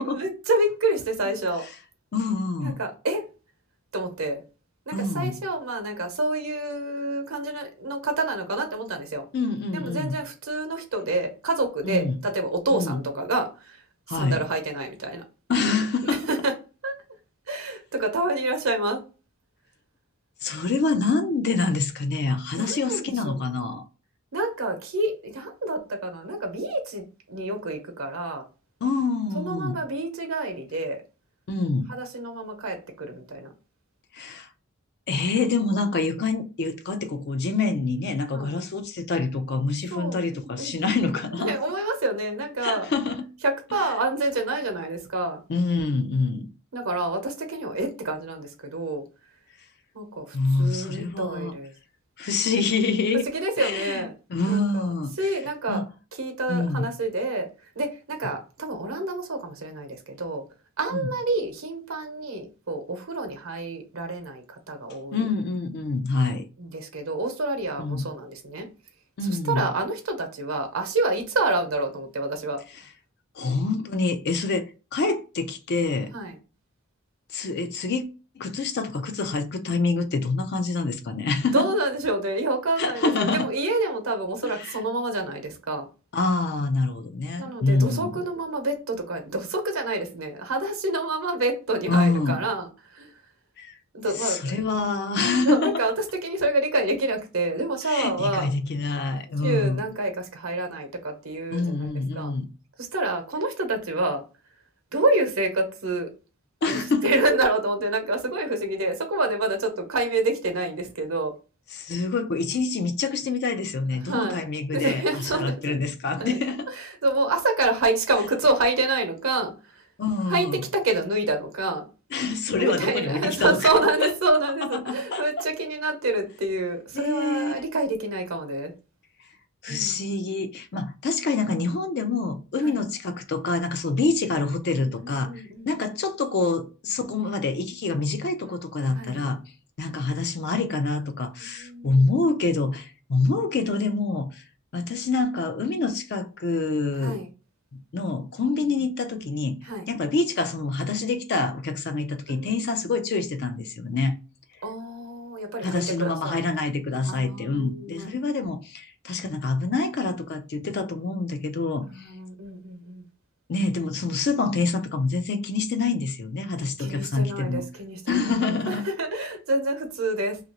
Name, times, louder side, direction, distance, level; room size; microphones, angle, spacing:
voice 1, 0.0-1.6 2.6-3.2 3.9-4.4 4.9-9.3 9.7-13.8 14.1-15.2 16.0-16.5 16.8-17.0 17.5-19.0 22.5-23.4 24.3-28.4 29.3-31.0 31.9-33.5 38.3-38.6 39.9-40.8 41.4-42.9 43.4-45.4 46.7-49.0 49.9-51.7 53.3-54.1 54.5-55.8 56.2-57.5 57.8-60.4 60.8-65.3 66.6-68.7 69.2-72.6 76.1-76.4 81.5-85.9 87.4-93.1 93.9-94.5 95.5-95.9 96.2-98.5 99.4-101.9 102.2-102.3 102.8-104.2 104.9-106.1 106.6-111.3 114.0-114.4 114.7-115.8 116.1-116.4 116.7-119.5 120.3-120.5 120.7-121.9 122.6-128.7 129.7-130.0 132.6-132.8 134.7-135.7 138.9-139.3 141.6-142.1 147.0-147.3 149.6-149.9 152.3-152.5 154.6-156.4 157.0-158.1 161.9-163.0 166.6-168.3 168.7-170.4, right 2 dB, 85° right, 0.8 m, -27 dB
voice 2, 2.1-2.8 4.9-5.4 9.3-10.2 11.8-12.2 12.7-13.0 14.1-14.4 15.5-16.3 20.4-23.8 28.8-29.8 31.5-31.9 34.1-34.5 35.1-41.6 42.6-43.3 45.5-46.5 50.3-51.5 52.2-53.3 53.6-55.1 55.7-55.9 56.5-56.9 60.9-61.1 65.1-66.5 67.8-68.0 69.2-69.7 73.4-74.7 74.9-76.1 77.3-78.1 78.4-81.7 82.8-83.5 84.4-84.8 86.1-88.2 91.9-92.4 93.6-93.7 94.2-95.8 97.9-99.8 101.5-102.5 106.6-107.1 111.7-116.7 120.0-120.6 122.1-123.7 124.0-124.1 124.7-125.5 126.9-127.6 129.6-135.3 135.7-139.4 139.8-144.4 144.7-147.2 147.7-149.6 149.9-154.2 155.6-161.9 163.5-167.6 168.1-168.9, left 3 dB, 50° left, 0.4 m, -26 dB
2.8 x 2.5 x 2.8 m
head